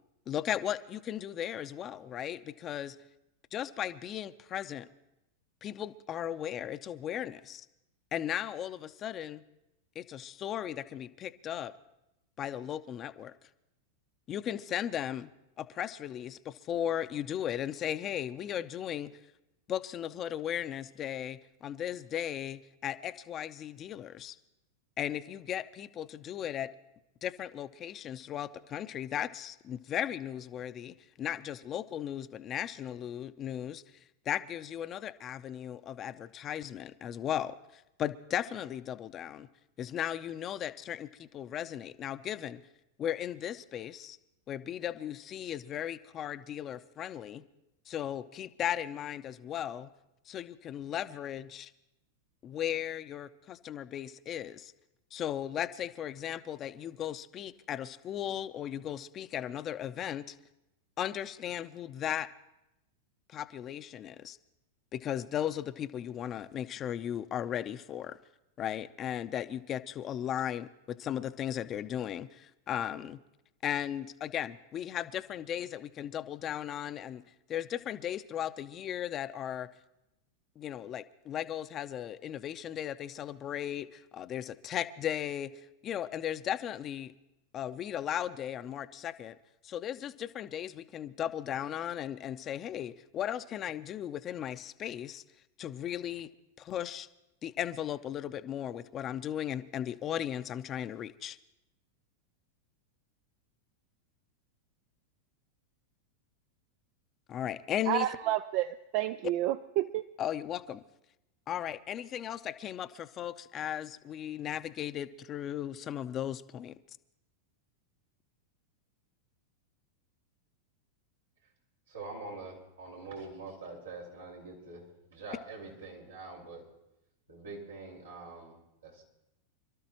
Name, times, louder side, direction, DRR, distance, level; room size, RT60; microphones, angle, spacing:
voice 1, 0.3-3.0 3.5-4.9 5.6-7.7 8.1-9.4 9.9-11.7 12.4-13.3 14.3-15.3 15.6-19.1 19.7-24.4 25.0-26.7 27.2-33.8 34.3-39.5 39.8-42.6 43.0-44.2 44.5-47.4 47.9-49.9 50.3-51.7 52.4-54.7 55.1-60.4 61.0-62.3 63.3-64.4 64.9-68.2 68.6-73.2 73.6-77.2 77.5-79.7 80.6-85.5 85.8-87.1 87.5-89.4 89.6-95.2 95.6-96.3 96.6-97.1 97.4-101.4 107.3-108.1 110.2-110.8 111.5-116.7, left 10 dB, 35° left, 11 dB, 0.7 m, -36 dB
voice 2, 107.9-110.0, right 14 dB, 55° right, 13 dB, 0.5 m, -30 dB
voice 3, 121.9-126.7 127.3-128.6 128.8-129.1, right 3 dB, 85° right, -3 dB, 4.4 m, -45 dB
27.0 x 12.5 x 3.0 m, 0.89 s
hypercardioid pair, 100°, 0 cm